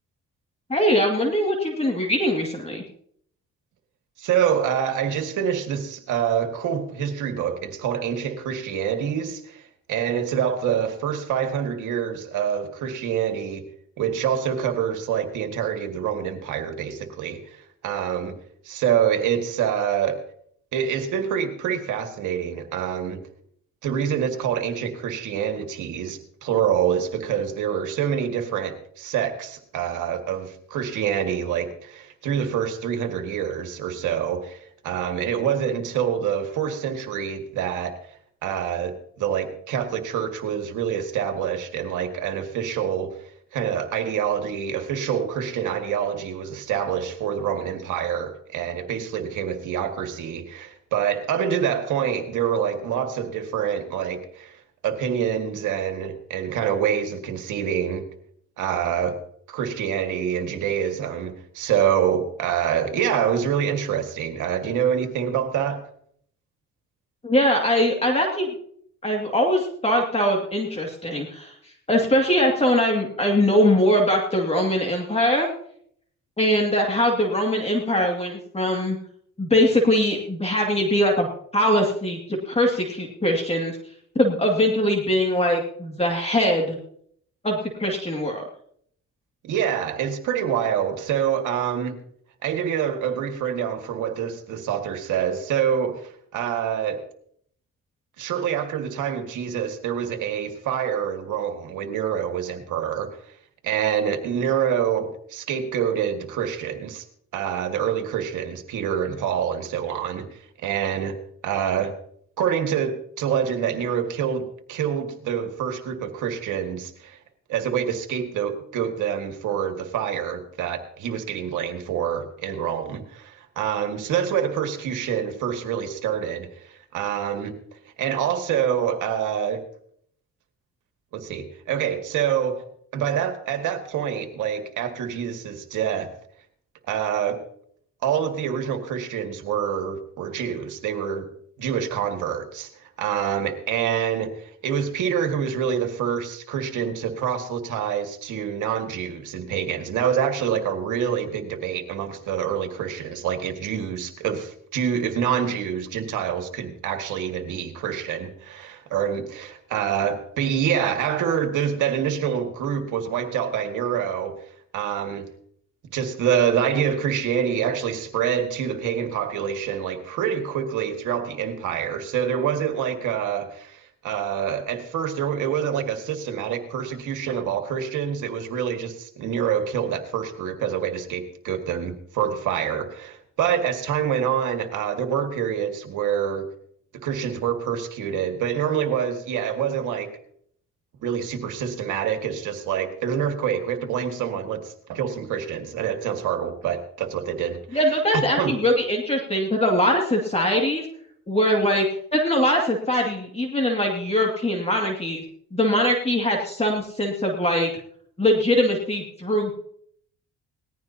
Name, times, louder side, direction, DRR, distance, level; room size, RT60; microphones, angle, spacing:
voice 1, 0.7-2.8 67.2-68.5 69.0-71.5 71.9-75.5 76.4-79.0 79.4-81.3 81.5-83.8 84.2-86.8 87.4-88.4 197.7-200.8 201.3-201.9 202.1-205.2 205.5-207.7 208.2-209.5, equal, 20° left, 1 dB, 2.3 m, -22 dB
voice 2, 4.2-13.7 14.0-18.4 18.6-20.2 20.7-23.2 23.8-38.0 38.4-43.2 43.5-58.0 58.6-59.2 59.5-65.8 89.4-92.0 92.4-97.0 98.2-103.3 103.6-107.0 107.3-111.2 111.4-111.9 112.4-117.2 117.5-127.5 128.0-129.6 131.1-132.7 132.9-136.1 136.9-137.4 138.0-141.3 141.6-164.4 164.7-165.3 165.9-186.5 186.9-190.1 191.0-197.8 198.1-198.6, right 9 dB, 85° right, 6 dB, 1.9 m, -26 dB
19.5 x 14.5 x 2.8 m, 0.65 s
cardioid pair, 90°, 30 cm